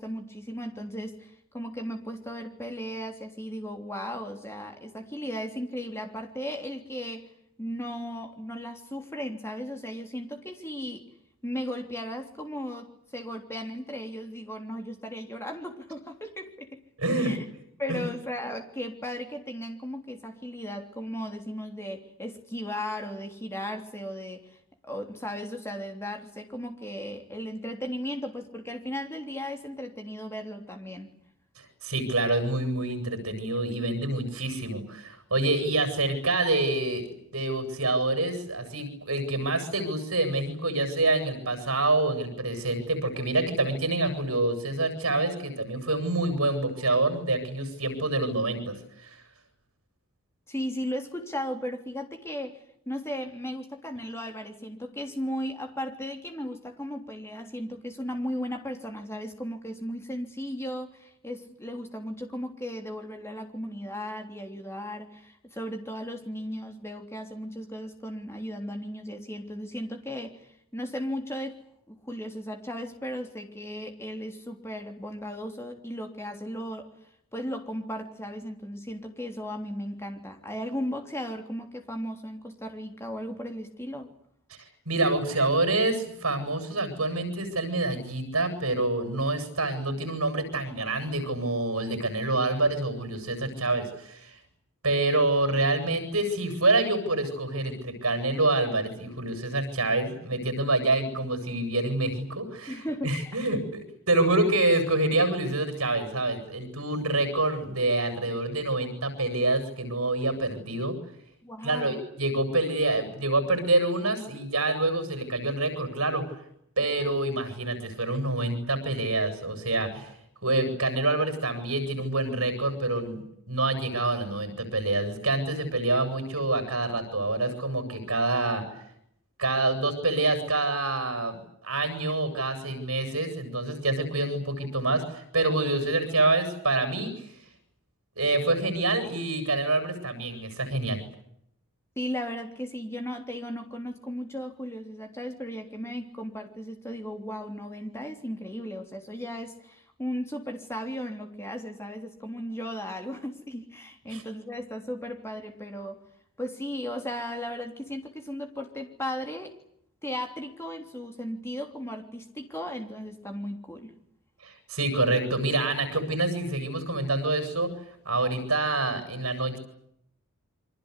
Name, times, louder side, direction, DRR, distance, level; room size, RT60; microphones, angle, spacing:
voice 1, 0.0-7.3 7.6-11.0 11.4-16.8 17.2-17.4 17.8-24.6 24.8-31.1 50.5-52.6 52.9-71.6 71.9-76.9 77.3-84.1 102.7-103.1 111.4-112.0 142.0-156.0 156.4-159.5 160.0-163.9, equal, 10° left, 4 dB, 3.3 m, -36 dB
voice 2, 17.0-17.4 17.9-18.1 31.6-37.1 37.3-49.2 84.5-84.6 84.9-94.4 94.8-102.8 103.0-111.0 111.6-116.3 116.8-120.1 120.4-128.6 129.4-137.1 138.2-141.0 154.1-154.2 164.4-167.7 168.0-169.6, right 2 dB, 80° right, 8 dB, 7.7 m, -27 dB
28.0 x 24.5 x 8.3 m, 0.73 s
head